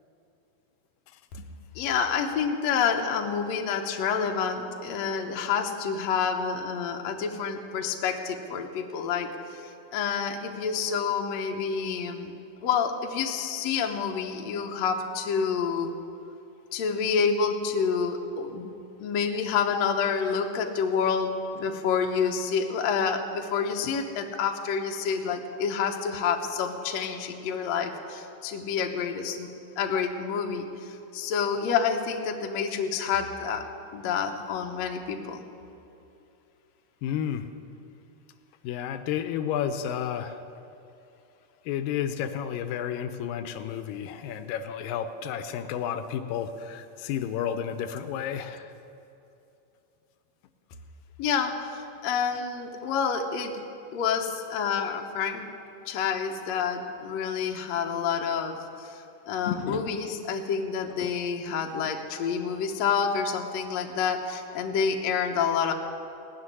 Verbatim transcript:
Yeah, I think that a movie that's relevant uh, has to have uh, a different perspective for people. Like, uh, if you saw maybe, um, well, if you see a movie, you have to to be able to maybe have another look at the world before you see it, uh, before you see it, and after you see it. Like, it has to have some change in your life to be a greatest a great movie. So yeah, I think that the Matrix had that that on many people. Mm, yeah, it, it was. Uh, it is definitely a very influential movie, and definitely helped. I think a lot of people see the world in a different way. Yeah, and well, it was a franchise that really had a lot of uh, movies. I think that they had like three movies out or something like that, and they earned a lot of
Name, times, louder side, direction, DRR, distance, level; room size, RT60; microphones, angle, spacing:
voice 1, 1.8-9.6 9.9-15.9 16.7-18.7 19.0-33.6 33.9-35.5 51.2-53.5 53.9-55.4 55.9-65.7, left 6 dB, 65° left, 3 dB, 1.8 m, -28 dB
voice 2, 37.0-37.5 38.6-40.4 41.7-48.7 59.5-60.0, left 9 dB, 85° left, 9 dB, 2.3 m, -31 dB
18.0 x 6.4 x 9.6 m, 2.8 s
omnidirectional pair, 3.9 m